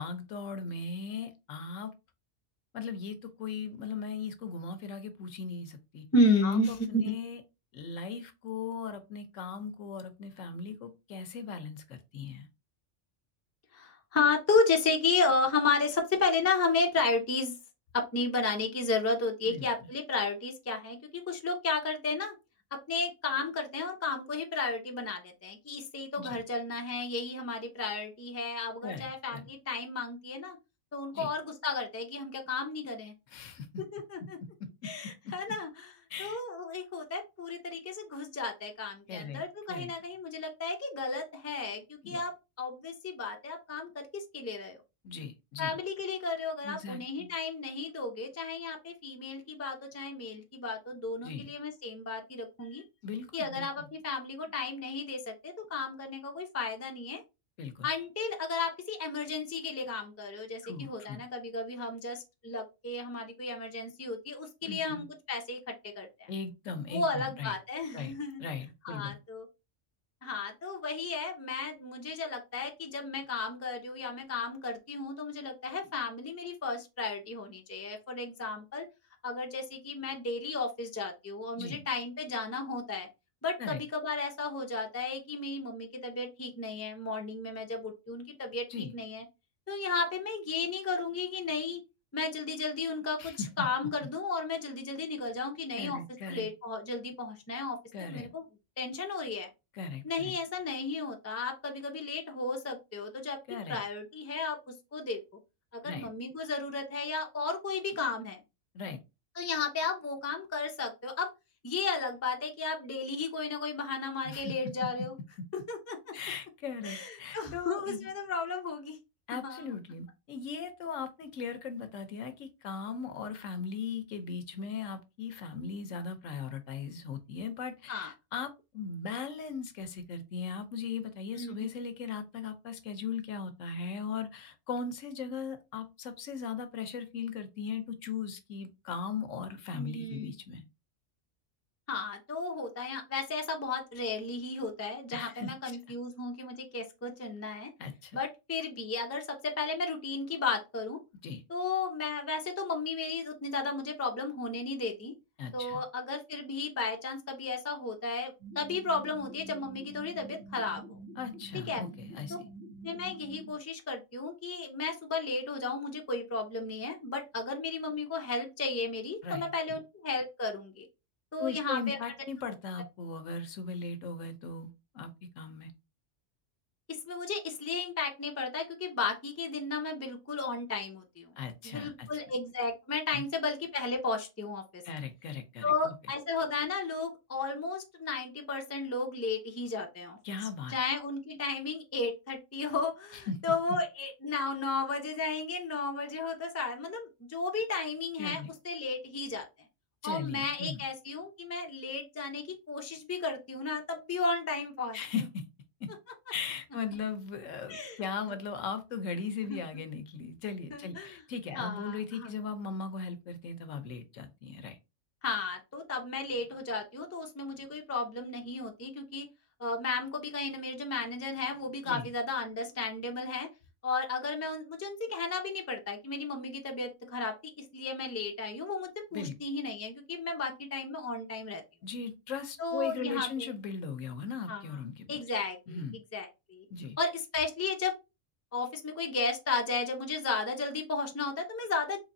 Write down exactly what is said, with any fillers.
भाग-दौड़ में आप मतलब ये तो कोई मतलब मैं इसको घुमा-फिरा के पूछ ही नहीं सकती। हुँ। आप अपने लाइफ़ को और अपने काम को और अपने फैमिली को कैसे बैलेंस करती हैं? हाँ, तो जैसे कि अ, हमारे सबसे पहले ना हमें प्रायोरिटीज़ अपनी बनाने की ज़रूरत होती है कि बिल्कुल। आपके लिए प्रायोरिटीज़ क्या हैं? क्योंकि कुछ लोग क्या करते हैं ना, अपने काम करते हैं और काम को ही प्रायोरिटी बना लेते हैं कि इससे ही तो घर जी, चलना है, यही हमारी प्रायोरिटी है। अब अगर करेक्ट, चाहे करेक्ट। फैमिली टाइम माँगती है ना, तो उनको जी। और गुस्सा करते हैं कि हम क्या काम नहीं करें? है ना? तो एक होता है पूरी तरीके से घुस जाता है काम के अंदर, करेक्ट, तो कहीं करेक्ट। न कहीं मुझे लगता है कि गलत है क्योंकि या आप ऑब्वियस सी बात है आप काम कर किसके लिए रहे हो? जी, जी। फैमिली के लिए कर रहे हो, अगर आप उन्हें ही एग्ज़ैक्टली। टाइम नहीं दोगे, चाहे यहाँ पे फीमेल की बात हो, चाहे मेल की बात हो, दोनों के जी। लिए मैं सेम बात ही रखूँगी कि बिल्कुल, अगर आप बिल्कुल, अपनी फैमिली को टाइम नहीं दे सकते, तो काम करने का कोई फ़ायदा नहीं है। बिल्कुल। अंटिल अगर आप किसी इमरजेंसी के लिए काम कर रहे हो, जैसे ट्रू, कि होता है ट्रू। ना कभी-कभी हम जस्ट लग के हमारी कोई इमरजेंसी होती है, उसके लिए बिल्कुल। हम कुछ पैसे इकट्ठे करते हैं, एकदम, वो एकदम। अलग राइट, बात है। Right, right. हाँ, बिल्कुल। तो हाँ, तो वही है, मैं मुझे जो लगता है कि जब मैं काम कर रही हूँ या मैं काम करती हूँ, तो मुझे लगता है फैमिली मेरी फर्स्ट प्रायोरिटी होनी चाहिए। फॉर एग्ज़ाम्पल अगर जैसे कि मैं डेली ऑफ़िस जाती हूँ और मुझे जी, टाइम पे जाना होता है, बट करेक्ट। कभी-कभार ऐसा हो जाता है कि मेरी मम्मी की तबीयत ठीक नहीं है, मॉर्निंग में मैं जब उठती हूँ, उनकी तबीयत ठीक जी। नहीं है। तो यहाँ पे मैं ये नहीं करूँगी कि नहीं, मैं जल्दी-जल्दी उनका कुछ काम कर दूँ और मैं जल्दी-जल्दी निकल जाऊँ कि नहीं करेक्ट, ऑफ़िस तो करेक्ट, लेट पहुँ जल्दी पहुँचना है, ऑफ़िस में मेरे करेक्ट, को टेंशन हो रही है। करेक्ट, नहीं, करेक्ट, ऐसा नहीं होता। आप कभी-कभी लेट हो सकते हो, तो जो आपकी करेक्ट। प्रायोरिटी है आप उसको देखो। अगर राइट, मम्मी को ज़रूरत है या और कोई भी काम है, राइट। तो यहाँ पे आप वो काम कर सकते हो। अब ये अलग बात है कि आप डेली ही कोई ना कोई बहाना मार के लेट जा रहे हो। करेक्ट। तो तो उसमें तो प्रॉब्लम होगी। हाँ। एब्सोल्युटली। ये तो आपने क्लियर कट बता दिया कि काम और फैमिली के बीच में आपकी फैमिली ज़्यादा प्रायोरिटाइज़ होती है, बट हाँ। आप बैलेंस कैसे करती हैं? आप मुझे ये बताइए हुँ, सुबह हुँ। से लेके रात तक आपका स्केड्यूल क्या होता है? और कौन से जगह आप सबसे ज़्यादा प्रेशर फ़ील करती हैं टू चूज़ कि काम और फैमिली के हुँ। बीच में? हाँ, तो होता है वैसे ऐसा बहुत रेयरली ही होता है, जहाँ पे मैं अच्छा, कन्फ्यूज़ हूँ कि मुझे किसको चुनना है। अच्छा। बट फिर भी अगर सबसे पहले मैं रूटीन की बात करूँ, जी, तो मैं वैसे तो मम्मी मेरी उतनी ज़्यादा मुझे प्रॉब्लम होने नहीं देती। तो अच्छा। अगर फिर भी बाय चांस कभी ऐसा होता है, तभी प्रॉब्लम होती है जब मम्मी की थोड़ी तबीयत खराब हो, अच्छा, ठीक है? ओके, आई तो सी। उसमें मैं यही कोशिश करती हूँ कि मैं सुबह लेट हो जाऊँ, मुझे कोई प्रॉब्लम नहीं है, बट अगर मेरी मम्मी को हेल्प चाहिए मेरी, तो मैं राइट। पहले उनकी हेल्प करूँगी। तो तो इसका यहाँ पे अगर इम्पैक्ट नहीं पड़ता जैसे आपको अगर सुबह लेट हो गए तो आपके काम में? इसमें मुझे इसलिए इम्पैक्ट नहीं पड़ता क्योंकि बाकी के दिन ना मैं बिल्कुल ऑन टाइम होती हूँ। अच्छा, बिल्कुल अच्छा। एग्ज़ैक्ट मैं टाइम से बल्कि पहले पहुँचती हूँ ऑफ़िस। करेक्ट, करेक्ट, तो करेक्ट, ओके। ऐसा होता है ना लोग ऑलमोस्ट नाइंटी परसेंट लोग लेट ही जाते हैं क्या ऑफ़िस। बात चाहे उनकी टाइमिंग एट थर्टी हो तो वो ए नौ नौ बजे जाएँगे, नौ बजे हो तो साढ़े मतलब जो भी टाइमिंग है करेक्ट, उससे लेट ही जाते हैं। और चलिए। मैं एक हुँ। ऐसी हूँ कि मैं लेट जाने की कोशिश भी करती हूँ ना तब भी ऑन टाइम पहुँचती हूँ। मतलब अ, क्या मतलब आप तो घड़ी से भी आगे निकली। चलिए, चलिए, ठीक है, आप बोल हाँ, रही थी कि हाँ। जब आप मम्मा को हेल्प करती हैं तब आप लेट जाती हैं, राइट। हाँ, तो तब मैं लेट हो जाती हूँ, तो उसमें मुझे कोई प्रॉब्लम नहीं होती क्योंकि अ, मैम को भी कहीं न मेरे जो मैनेजर हैं, वो भी जी, काफ़ी ज़्यादा अंडरस्टैंडेबल हैं और अगर मैं उन मुझे उनसे कहना भी नहीं पड़ता है कि मेरी मम्मी की तबीयत खराब थी, इसलिए मैं लेट आई हूँ, वो मुझसे बिल्कुल। पूछती ही नहीं है क्योंकि मैं बाकी टाइम में ऑन टाइम रहती हूँ। जी, ट्रस्ट वो तो एक यहाँ पे रिलेशनशिप बिल्ड हो गया होगा ना आपके और हाँ, उनके बीच में। एग्ज़ैक्टली, हुँ, एग्ज़ैक्टली जी, और स्पेशली जब ऑफ़िस में कोई गेस्ट आ जाए, जब मुझे ज़्यादा जल्दी पहुँचना होता है, तो मैं ज़्यादा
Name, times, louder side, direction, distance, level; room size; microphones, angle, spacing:
voice 1, 0.0-1.9 2.7-6.0 6.4-7.4 7.7-12.5 19.5-19.7 26.2-26.4 28.8-29.4 31.1-31.3 33.3-33.7 34.6-34.9 35.2-35.3 36.1-36.4 39.1-39.4 39.7-39.9 42.0-42.2 45.0-45.7 46.6-47.3 51.2-51.5 53.0-53.9 57.6-57.9 60.6-61.2 64.7-65.1 66.3-67.5 67.9-68.1 68.4-69.2 81.6-81.8 83.6-83.8 88.7-88.9 93.2-93.7 95.8-96.5 97.9-98.3 99.8-100.3 103.5-103.8 105.8-106.1 108.7-109.0 114.2-114.7 116.1-118.1 119.3-140.6 145.1-145.5 147.8-148.2 151.2-151.4 155.4-155.8 161.2-162.3 169.2-169.5 171.4-174.7 174.9-175.1 175.4-175.7 181.4-182.1 183.1-183.2 184.8-185.9 190.2-190.8 193.3-193.4 198.2-198.5 200.0-200.8 204.9-205.4 205.8-205.9 206.3-214.8 221.9-222.1 229.1-229.4 231.8-235.2 235.7-236.0 236.7-237.0, left 5 dB, 85° left, 1.0 m, -38 dB
voice 2, 6.1-7.2 13.7-17.5 17.9-22.4 22.7-30.6 30.9-33.1 33.8-34.4 34.8-35.9 36.2-44.8 45.6-52.8 53.3-57.2 57.8-66.3 66.9-68.4 68.8-69.5 70.2-78.9 79.2-83.1 83.4-89.2 89.7-91.8 92.1-96.0 96.3-97.8 98.1-98.4 98.8-99.5 100.0-103.4 103.7-104.6 104.9-105.2 105.7-108.4 109.3-111.3 111.6-115.1 115.5-116.1 116.8-119.0 119.4-119.7 127.9-128.1 131.4-131.7 139.7-140.3 141.9-147.7 148.1-151.0 151.5-155.1 155.5-161.0 161.7-161.8 162.8-170.9 171.3-172.0 172.4-172.5 176.9-181.3 181.6-184.8 185.6-190.2 190.7-199.5 200.0-205.2 207.7-208.0 209.5-209.8 210.7-211.2 211.6-212.3 215.2-219.3 219.6-223.5 223.8-231.6 232.6-233.5 234.5-234.8 235.1-235.8 236.1-236.7 237.0-237.9 238.5-242.0, left 3 dB, 20° left, 0.4 m, -33 dB
sound 1, 158.4-163.5, right 2 dB, 60° right, 1.5 m, -47 dB
4.0 x 3.0 x 2.6 m
omnidirectional pair, 1.3 m